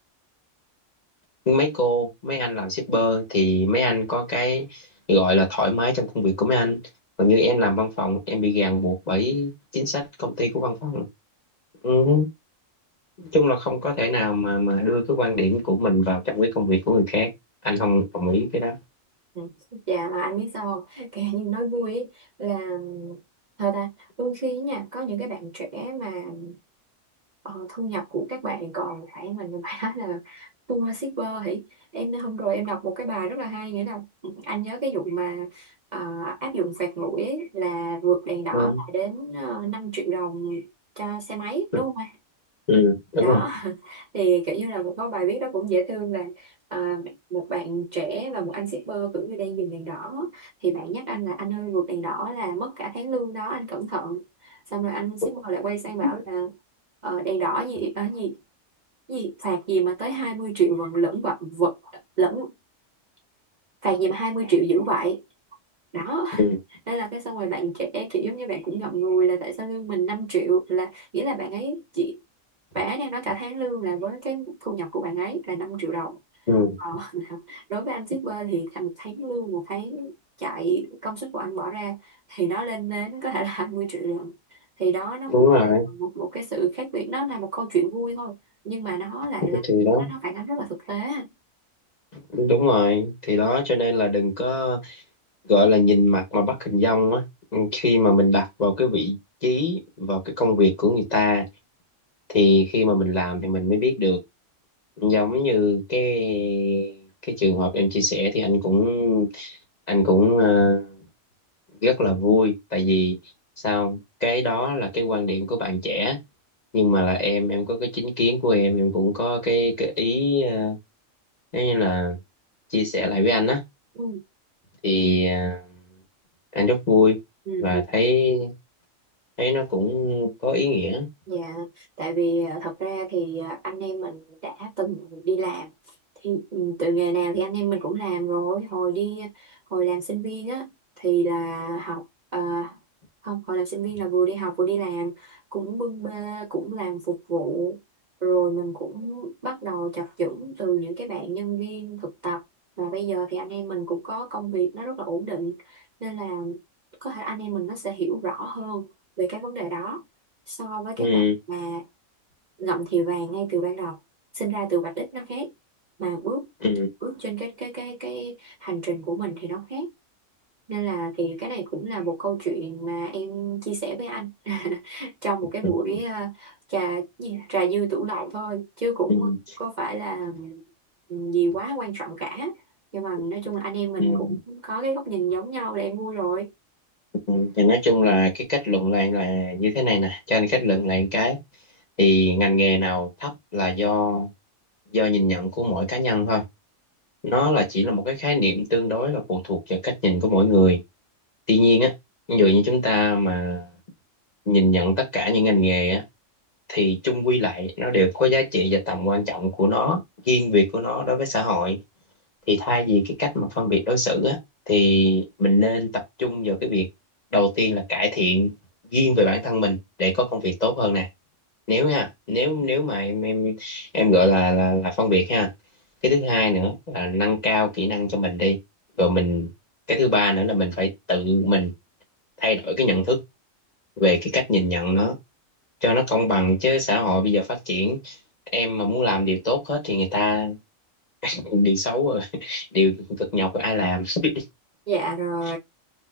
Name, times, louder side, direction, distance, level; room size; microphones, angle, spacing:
voice 1, 1.5-4.8 5.1-6.8 7.2-11.1 11.8-12.3 13.2-17.3 17.6-18.8 38.5-38.8 42.7-43.4 66.4-66.6 76.5-76.8 85.3-85.9 89.7-90.1 92.3-95.0 95.5-97.2 97.5-101.4 102.3-104.2 105.0-106.9 107.2-109.6 109.9-110.9 111.8-113.2 113.6-116.2 116.7-120.8 121.5-122.2 122.7-123.6 124.8-125.6 126.5-127.2 127.6-128.5 129.4-131.1 161.0-161.3 166.6-166.9 179.1-179.4 184.0-184.4 187.3-191.4 192.0-194.3 194.9-196.4 197.2-200.8 201.5-201.9 202.3-203.7 204.5-206.0 206.7-210.0 210.3-211.8 212.5-214.4 214.7-216.9 217.3-218.5 218.9-221.1 221.7-225.5 226.0-228.6 229.0-229.5 229.9-231.7 232.4-233.2 234.0-235.2 235.8-238.2 238.5-240.6 241.2-244.4, left 1 dB, 40° left, 0.8 m, -21 dB
voice 2, 19.3-23.2 23.6-26.6 27.4-31.6 31.9-40.7 41.0-42.1 43.2-56.5 57.0-58.4 59.1-61.9 62.2-62.5 63.8-65.2 65.9-66.5 66.9-72.2 72.7-76.2 76.8-80.1 80.4-85.5 85.9-88.3 88.6-89.6 90.0-91.3 124.0-124.2 127.5-127.8 131.3-135.7 136.2-142.0 142.3-142.8 143.2-147.8 148.2-152.4 152.8-156.6 157.0-158.9 159.2-160.0 160.5-161.2 161.5-161.8 162.6-164.0 164.3-165.5 166.0-166.5 167.0-169.9 170.7-179.3 179.6-180.7 181.1-182.6 182.9-186.5 244.9-245.6, right 4 dB, 45° right, 0.6 m, -28 dB
4.3 x 2.6 x 2.2 m
omnidirectional pair, 1.3 m